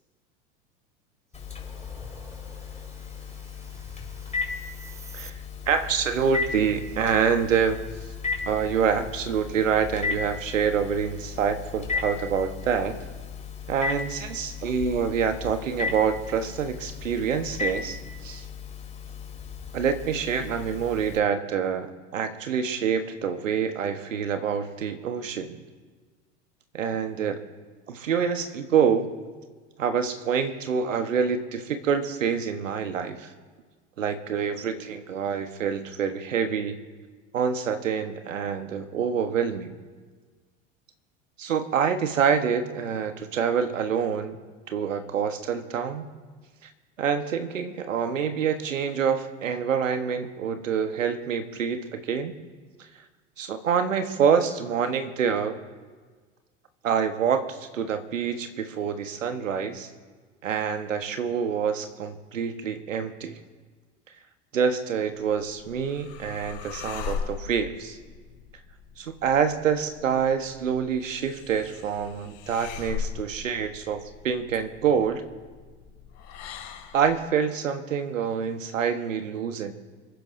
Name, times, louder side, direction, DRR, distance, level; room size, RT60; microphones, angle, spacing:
Telephone, 1.3-21.2, left 5 dB, 20° left, 4.7 m, -35 dB
voice 1, 1.5-5.3, right 4 dB, 5° right, 10 dB, 1.0 m, -50 dB
voice 2, 5.7-7.8 8.4-12.9 13.7-18.5 19.7-25.6 26.7-27.4 27.9-29.1 29.8-33.3 34.0-36.8 37.3-39.8 41.4-44.4 44.7-46.1 46.6-46.7 47.0-52.3 53.4-55.6 56.8-59.9 60.4-63.4 64.5-68.0 69.0-75.2 76.9-79.7, right 7 dB, 80° right, 8 dB, 1.4 m, -26 dB
sound 1, 65.4-77.3, left 7 dB, 60° left, 4.5 m, -39 dB
30.0 x 10.0 x 2.7 m, 1.4 s
figure-of-eight pair, 80°, 38 cm